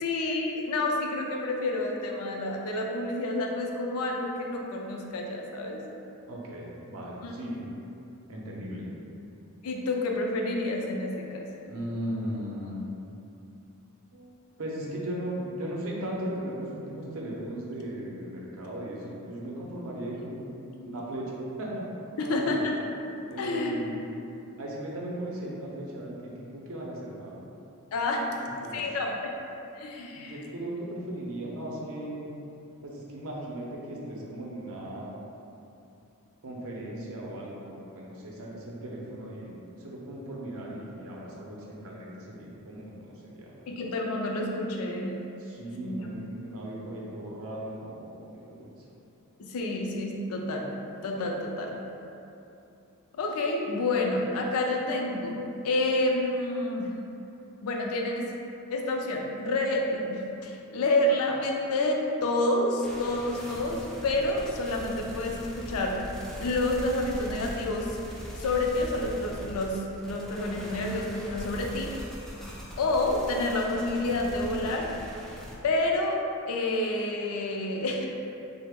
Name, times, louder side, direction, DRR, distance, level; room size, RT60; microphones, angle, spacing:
voice 1, 0.0-5.8 7.2-7.3 9.6-11.4 22.2-22.8 23.4-23.7 27.9-28.3 28.7-29.3 29.7-30.4 43.7-45.2 45.8-46.1 49.4-50.7 51.0-51.8 53.2-55.4 55.6-56.9 57.6-58.3 58.7-66.0 66.4-68.0 68.4-69.8 70.0-71.9 72.8-74.9 75.6-76.2 76.5-78.1, left 2 dB, 70° left, 0 dB, 0.4 m, -29 dB
voice 2, 6.3-7.7 8.3-8.9 11.6-12.8 14.1-14.3 14.6-20.4 20.8-21.8 22.2-22.7 23.3-23.9 24.6-27.3 28.3-28.8 30.1-32.3 32.8-35.1 36.4-43.5 45.4-48.8 70.6-70.7, right 1 dB, 65° right, -3 dB, 0.6 m, -37 dB
sound 1, 62.8-75.6, equal, ahead, 0.3 m, -41 dB
3.2 x 2.0 x 3.4 m, 2.8 s
head